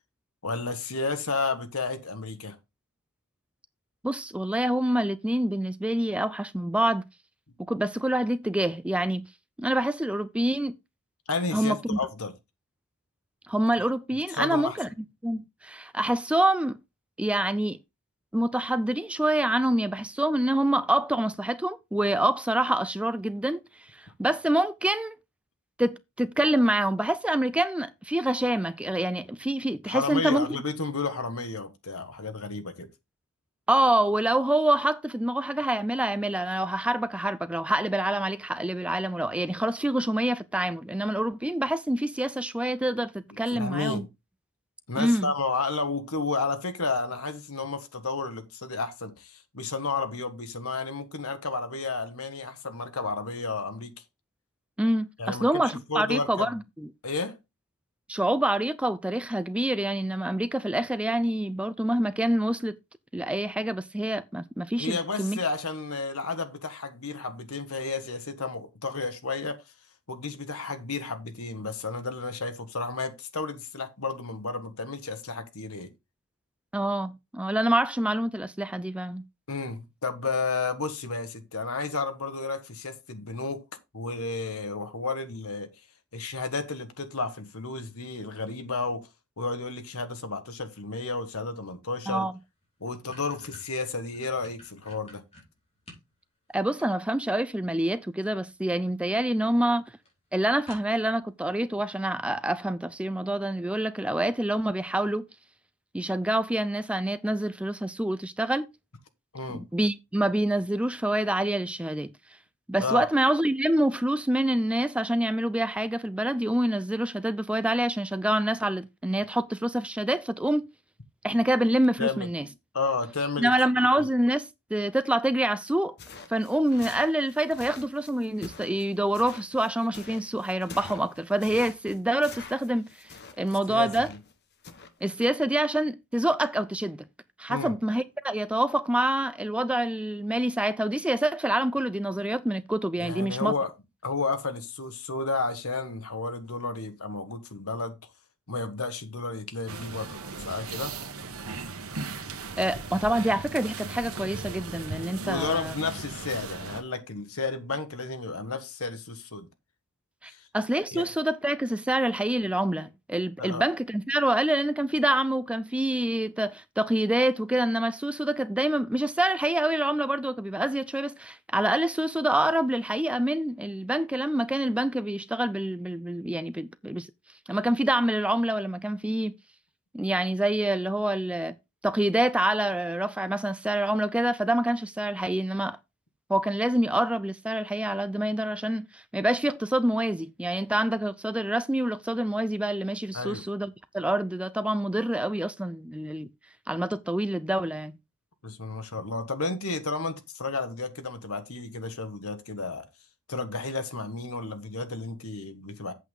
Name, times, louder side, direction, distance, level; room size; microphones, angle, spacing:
voice 1, 0.4-2.6 11.3-12.3 14.3-14.8 29.8-32.9 43.5-44.1 44.9-53.9 55.2-56.5 57.0-57.4 64.8-69.6 70.1-75.9 79.5-83.6 83.9-85.7 86.1-89.1 89.4-92.3 92.8-95.2 109.3-109.6 112.8-113.1 122.0-123.5 124.0-124.1 133.7-134.2 137.5-137.7 143.0-143.7 144.0-147.9 148.5-150.9 155.2-159.5 160.3-160.4 160.9-161.1 163.4-163.6 193.1-193.5 198.4-202.9 203.3-205.9, left 3 dB, 75° left, 1.5 m, -32 dB
voice 2, 4.0-7.0 7.7-9.3 9.6-10.8 11.5-12.0 13.5-14.9 15.2-16.8 17.2-17.8 18.3-23.6 23.9-25.2 25.8-30.6 33.7-44.0 45.0-45.3 54.8-56.9 58.1-62.8 63.1-65.4 76.7-79.2 92.1-92.3 96.5-99.8 100.3-105.3 105.9-108.7 109.5-112.1 112.7-120.6 121.2-122.4 123.4-126.0 126.3-134.1 135.0-137.1 137.4-143.5 152.6-155.7 160.2-177.1 177.5-179.3 179.9-181.5 181.8-185.8 186.3-196.3 196.7-198.0, right 1 dB, 5° right, 0.4 m, -26 dB
sound 1, 92.6-96.1 96.5-97.4 98.5-98.9 99.2-99.3 99.7-99.8 100.1-100.2 100.7-101.2, left 1 dB, 30° left, 4.7 m, -50 dB
sound 2, 126.0-134.3 134.6-134.9, left 4 dB, 50° left, 1.4 m, -45 dB
sound 3, 149.7-156.8, right 3 dB, 70° right, 1.4 m, -37 dB
8.2 x 8.2 x 3.8 m
head